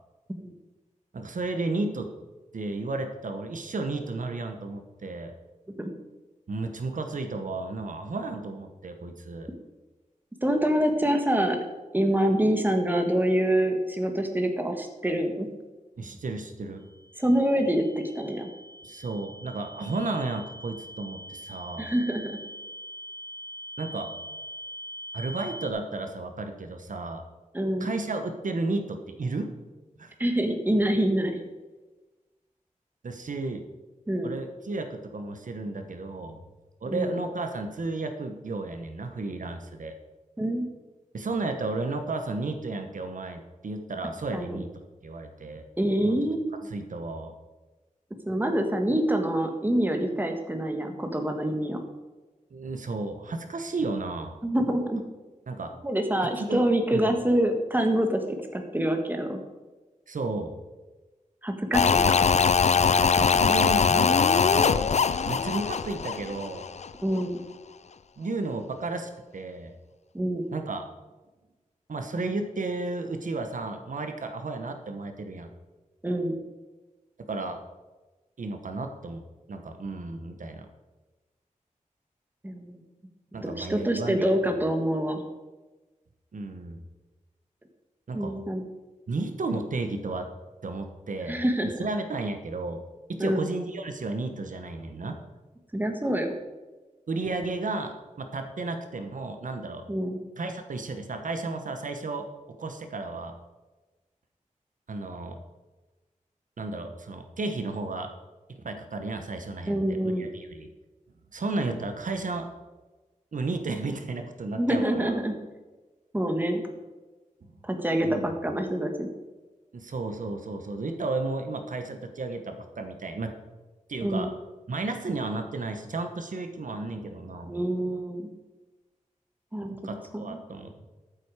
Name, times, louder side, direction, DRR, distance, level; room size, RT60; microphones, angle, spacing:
voice 1, 1.1-2.1 2.5-5.3 6.5-9.5 16.0-16.8 18.8-21.9 23.8-24.1 25.1-27.2 27.8-29.5 30.0-30.1 33.0-33.6 34.2-36.4 36.8-39.9 41.1-45.6 46.0-46.2 46.7-47.3 52.5-54.4 55.5-55.7 56.2-56.6 56.9-57.2 60.1-60.5 62.9-64.9 65.2-66.7 68.2-69.7 70.5-70.9 71.9-75.5 77.3-77.6 78.4-79.2 79.5-80.7 83.3-84.5 86.3-86.8 88.1-88.4 89.1-90.3 90.6-91.4 91.8-92.8 93.1-95.2 97.1-99.9 100.4-102.3 102.6-103.3 104.9-105.4 106.6-108.1 108.5-110.7 111.3-112.5 113.3-115.1 117.4-117.5 118.0-118.3 119.7-123.3 123.9-124.3 124.7-127.5 129.7-130.9, right 3 dB, 75° right, 6 dB, 1.1 m, -33 dB
voice 2, 10.4-11.6 11.9-15.5 17.2-18.5 21.8-22.3 27.5-27.9 30.2-31.4 34.1-34.3 36.9-37.2 40.4-40.7 44.3-44.6 45.8-46.4 48.3-51.8 54.4-55.0 55.8-58.2 58.5-59.4 61.4-62.2 67.0-67.4 70.1-70.4 76.0-76.3 82.4-82.8 83.4-85.2 88.1-88.6 91.3-91.8 93.2-93.4 95.7-96.3 99.9-100.2 109.7-110.3 114.6-115.4 116.1-116.6 117.6-119.1 124.0-124.3 127.5-128.3 129.5-129.7 130.1-130.4, right 1 dB, 15° right, 5 dB, 1.5 m, -26 dB
sound 1, 16.8-25.7, equal, 35° right, 1.3 m, -43 dB
sound 2, 61.7-66.9 67.2-67.3, left 6 dB, 55° left, 0.4 m, -22 dB
13.5 x 7.8 x 4.9 m, 1.2 s
wide cardioid pair, 105°, 13 cm